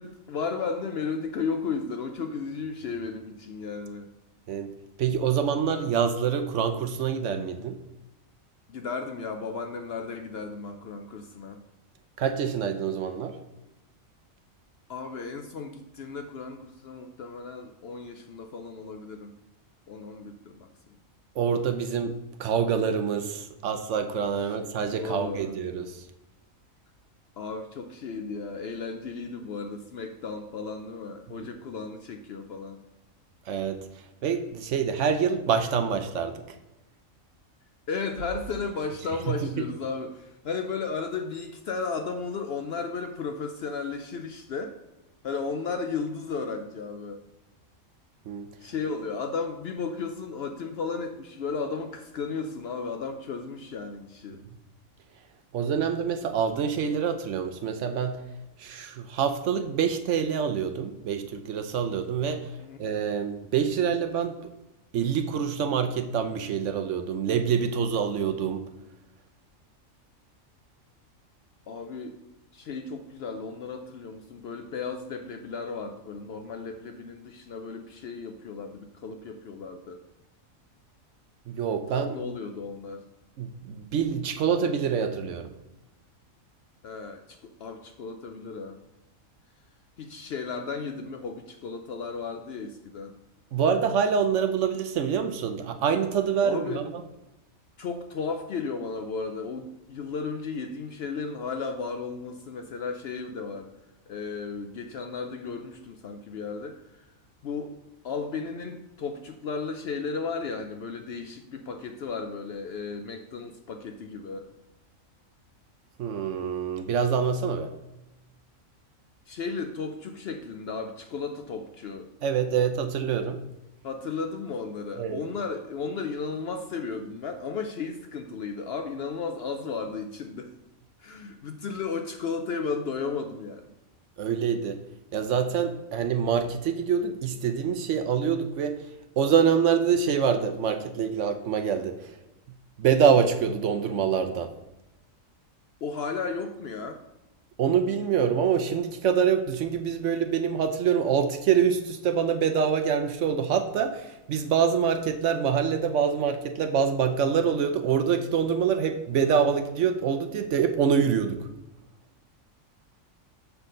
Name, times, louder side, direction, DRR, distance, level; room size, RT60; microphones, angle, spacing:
voice 1, 0.0-4.1 8.7-11.6 14.9-19.3 19.9-21.0 24.9-25.6 27.4-32.8 37.9-44.8 45.2-47.2 48.6-54.4 62.6-62.8 71.7-72.2 72.5-80.0 81.9-83.0 86.8-88.8 90.0-93.2 96.4-96.9 97.8-103.7 104.1-106.8 107.4-107.7 108.0-114.5 119.3-122.1 123.8-130.5 131.0-133.7 145.8-147.0, left 4 dB, 65° left, 6 dB, 0.7 m, -34 dB
voice 2, 5.0-7.8 12.2-13.4 21.4-26.0 33.5-33.8 34.2-36.4 39.3-39.5 48.3-48.5 55.5-58.2 58.6-62.5 62.8-64.4 64.9-68.6 81.5-82.2 83.4-85.5 93.5-97.0 116.0-117.7 122.2-123.4 125.0-125.2 134.2-134.8 135.1-138.8 139.2-142.0 142.8-144.5 147.6-161.5, right 7 dB, 65° right, 8 dB, 0.9 m, -25 dB
6.8 x 6.0 x 3.8 m, 0.97 s
omnidirectional pair, 1.4 m